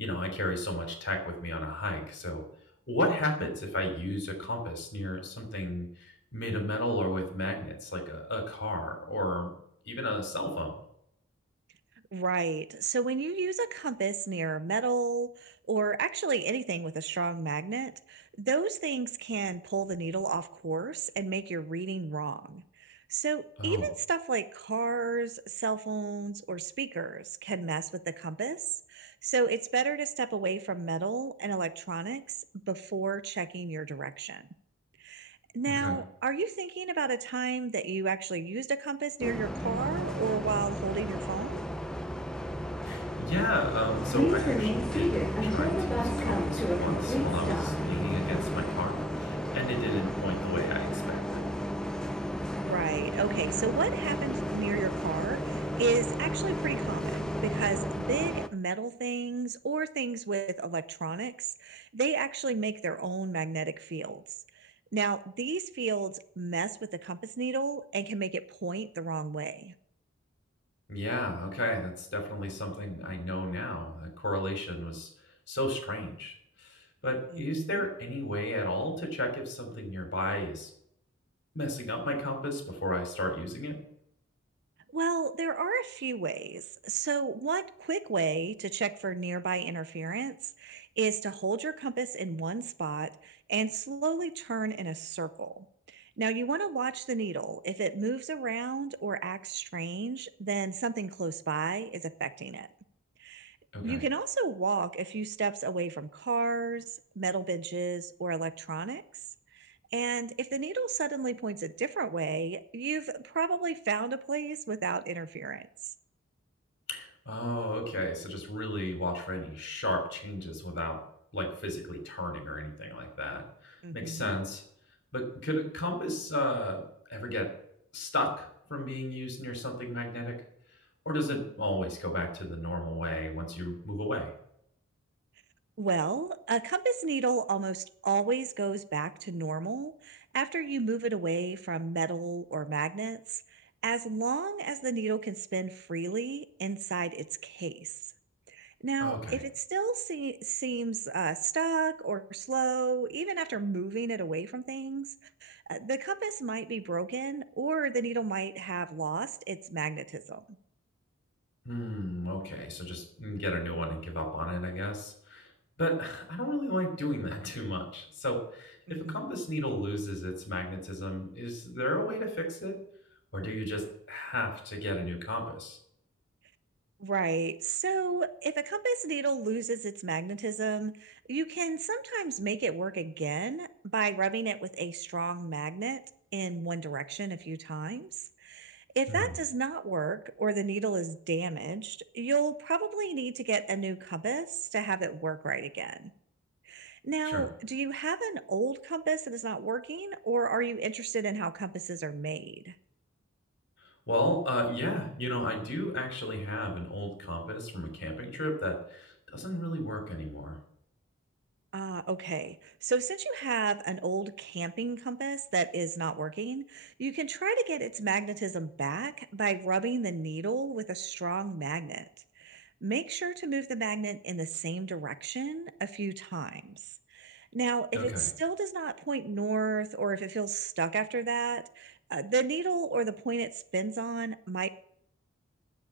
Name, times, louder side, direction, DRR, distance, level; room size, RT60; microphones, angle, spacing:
voice 1, 0.0-2.4 2.9-9.5 9.8-10.7 23.6-23.8 35.7-35.9 42.8-51.4 70.9-75.1 75.5-80.7 81.6-83.8 103.7-104.0 116.9-121.0 121.3-124.6 125.1-126.8 127.1-127.5 127.9-130.3 131.1-134.3 149.0-149.4 161.6-165.5 165.8-172.8 173.3-175.8 189.1-189.3 197.2-197.5 204.1-210.6 227.9-228.3, left 1 dB, 55° left, 5 dB, 3.4 m, -33 dB
voice 2, 12.1-28.6 28.9-32.2 32.7-34.5 35.0-41.6 52.6-64.2 64.6-69.7 77.3-77.9 84.9-102.7 103.2-103.5 103.8-106.8 107.2-109.0 109.6-109.7 109.9-115.7 123.8-124.3 135.8-143.2 143.5-147.9 148.5-155.1 155.4-160.6 168.9-169.3 177.0-186.0 186.3-188.1 188.4-196.1 196.7-202.7 211.7-222.1 222.4-226.8 227.1-234.7, right 5 dB, 55° right, 16 dB, 0.5 m, -32 dB
Bus, 39.2-58.5, equal, 5° left, 0.5 m, -32 dB
9.4 x 7.6 x 8.6 m, 0.69 s
head